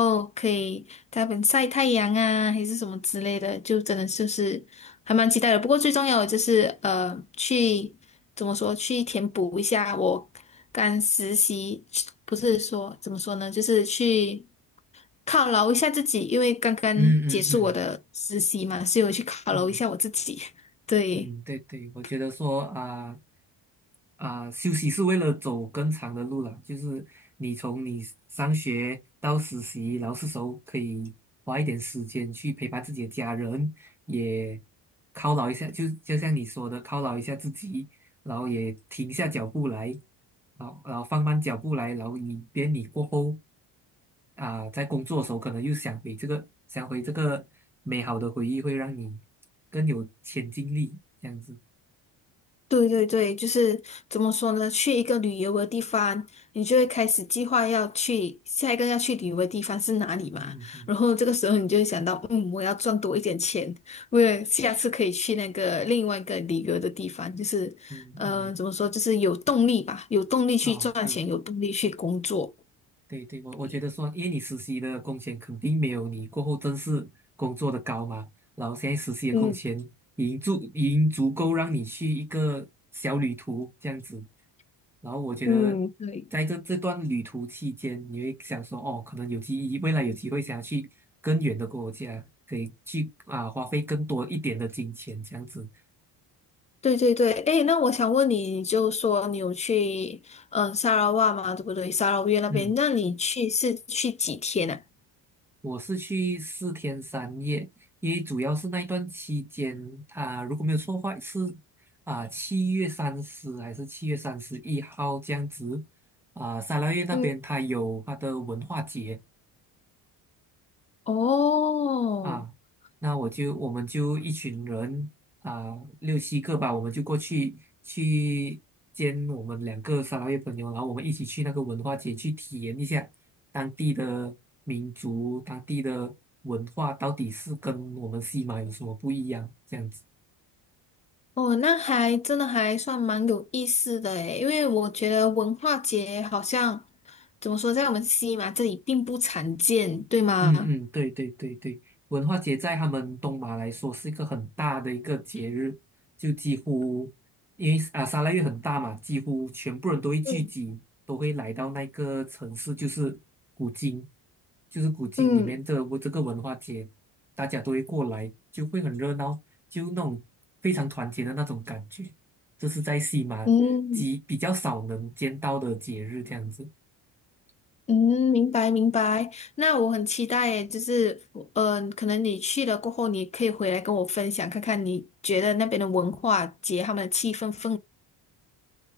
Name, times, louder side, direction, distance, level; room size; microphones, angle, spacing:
voice 1, 0.0-7.9 8.4-10.2 10.7-14.4 15.3-20.5 20.9-21.3 52.7-56.3 56.5-72.5 79.3-79.5 85.5-86.3 96.8-104.8 117.1-117.3 121.1-122.4 141.4-146.8 147.1-147.2 147.4-150.7 160.3-160.5 165.2-165.5 173.5-174.1 177.9-187.8, left 6 dB, 15° left, 0.4 m, -25 dB
voice 2, 17.0-17.7 19.5-19.8 21.1-23.2 24.2-31.1 31.5-34.6 35.1-37.9 38.2-40.0 40.6-43.4 44.4-46.4 46.7-47.4 47.8-49.2 49.7-51.6 60.4-60.9 67.9-68.6 70.6-71.2 73.1-77.1 77.4-78.3 78.6-79.8 80.2-82.7 82.9-84.3 85.0-85.8 86.3-90.9 91.2-95.7 102.5-102.7 105.6-107.7 108.0-111.5 112.1-115.8 116.4-119.2 122.2-122.5 123.0-125.1 125.4-127.6 127.8-128.6 129.0-133.1 133.5-134.3 134.7-136.1 136.4-139.9 150.4-151.8 152.1-155.7 156.2-157.1 157.6-160.8 161.1-163.2 163.6-164.0 164.7-166.9 167.4-169.4 169.7-170.2 170.6-172.1 172.6-173.5 174.0-176.7, right 1 dB, 5° right, 1.0 m, -30 dB
3.5 x 3.2 x 3.1 m
cardioid pair, 115°, 43 cm